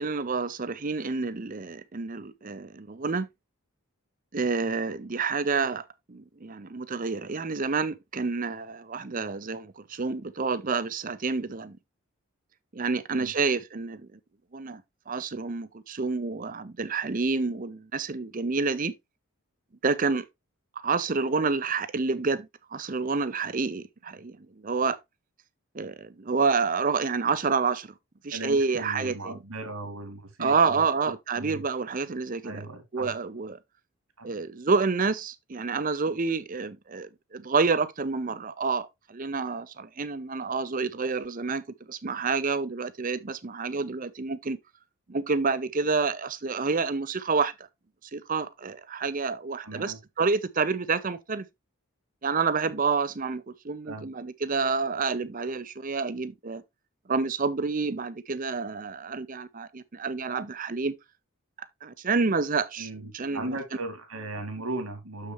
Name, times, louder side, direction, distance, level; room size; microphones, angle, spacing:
voice 1, 0.0-3.3 4.3-11.8 12.7-14.2 14.5-14.8 15.1-18.9 19.8-20.2 20.8-24.4 24.6-25.0 25.7-27.9 28.2-29.4 30.4-32.7 32.9-33.6 34.2-44.6 45.1-47.5 48.1-51.5 52.2-56.6 57.1-60.9 61.8-63.6, right 4 dB, 40° right, 0.6 m, -28 dB
voice 2, 28.3-30.8 31.4-31.6 32.4-33.1 34.2-34.3 49.6-50.0 53.8-54.1 62.8-65.3, right 2 dB, 80° right, 2.6 m, -37 dB
6.8 x 6.6 x 3.0 m
head